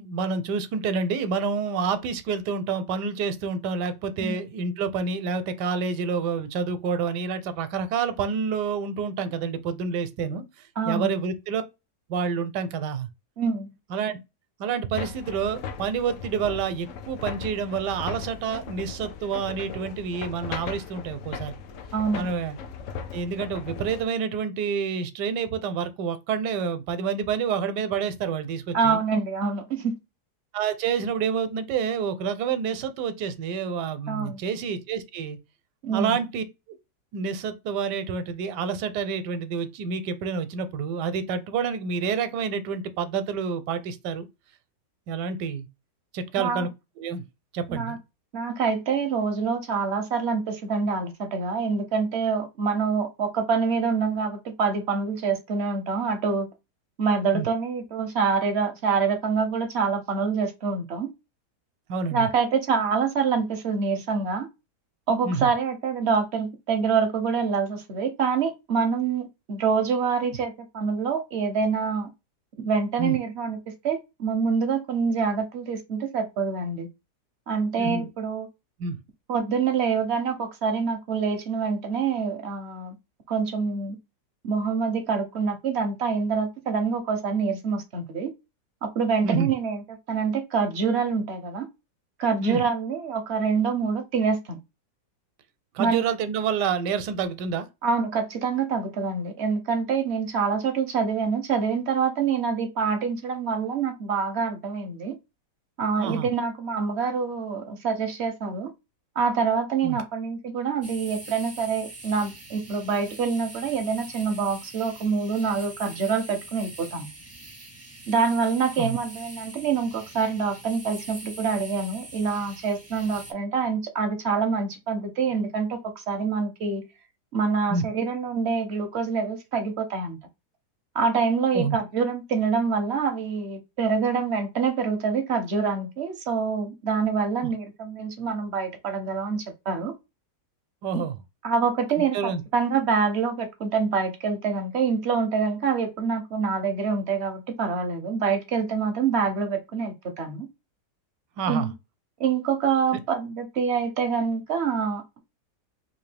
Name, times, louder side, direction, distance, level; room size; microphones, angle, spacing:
voice 1, 0.0-10.4 10.8-11.6 12.1-13.1 13.9-14.2 14.6-21.5 22.2-22.6 23.1-29.0 30.5-35.4 35.9-36.8 37.1-44.2 45.1-45.7 46.1-46.7 47.0-47.2 47.5-48.0 57.3-57.5 61.9-62.3 65.2-65.5 73.0-73.2 77.8-78.1 78.8-79.0 89.2-89.5 92.4-92.6 95.7-97.7 106.0-106.3 109.8-110.0 118.8-119.0 127.7-127.8 131.5-131.8 137.4-137.5 140.8-141.2 142.1-142.4 151.4-151.7 152.9-153.0, right 6 dB, 80° right, 1.2 m, -28 dB
voice 2, 10.8-11.1 13.4-13.7 21.9-22.3 28.7-29.9 34.1-34.4 35.8-36.2 46.4-46.7 47.7-48.0 48.3-56.5 57.0-61.1 62.1-64.5 65.1-72.1 72.6-73.6 73.8-76.9 77.5-78.5 79.3-82.9 83.3-84.0 84.4-88.3 88.8-89.8 90.1-91.7 92.2-94.6 95.8-96.0 97.8-105.2 105.8-108.7 109.2-117.1 118.1-126.8 127.3-130.2 130.9-139.9 140.9-141.1 141.4-142.2 142.5-150.5 151.5-151.7 152.2-155.2, right 5 dB, 60° right, 0.7 m, -26 dB
sound 1, 14.9-24.0, left 6 dB, 65° left, 0.8 m, -38 dB
sound 2, 110.8-123.3, right 2 dB, 15° right, 0.5 m, -43 dB
3.6 x 2.7 x 3.3 m
omnidirectional pair, 1.8 m